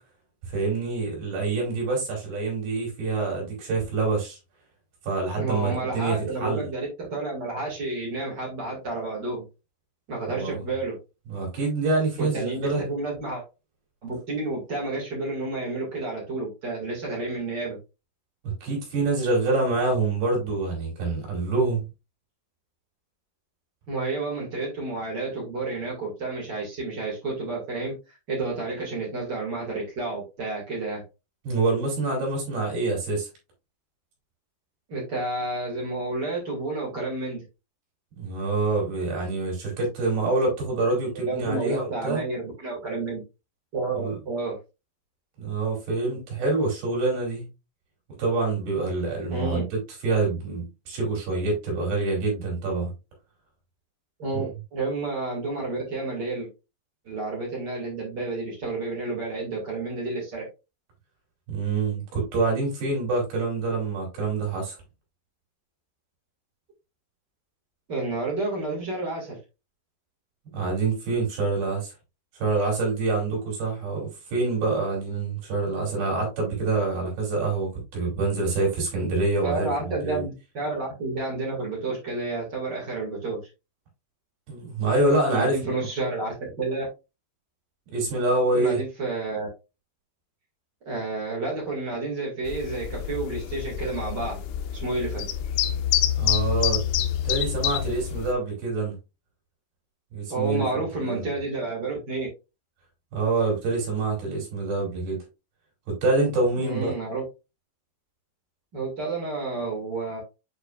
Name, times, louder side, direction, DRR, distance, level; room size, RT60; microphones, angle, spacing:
voice 1, 0.5-4.4 5.0-6.7 10.3-10.6 11.3-12.8 18.4-21.9 31.4-33.3 38.2-42.2 43.9-44.2 45.4-47.5 48.2-49.6 50.0-52.9 54.3-54.4 61.5-64.8 70.5-71.9 72.4-80.2 84.5-85.7 87.9-88.8 96.2-96.9 97.2-99.0 100.1-101.3 103.1-105.2 105.9-106.9, right 3 dB, 55° right, -1 dB, 4.8 m, -26 dB
voice 2, 5.4-9.4 10.1-11.0 12.2-13.4 14.0-17.8 23.9-27.9 28.3-31.0 34.9-37.4 41.1-43.2 43.7-44.6 49.3-49.6 54.2-56.5 57.0-60.5 67.9-69.4 79.4-83.4 85.3-86.8 88.5-89.5 90.8-94.4 94.8-95.3 100.3-102.3 106.5-107.2 108.7-110.2, right 3 dB, 85° right, -3 dB, 0.9 m, -30 dB
sound 1, 92.5-98.3, left 11 dB, 85° left, 3.4 m, -27 dB
8.6 x 4.9 x 2.4 m, 0.27 s
omnidirectional pair, 5.9 m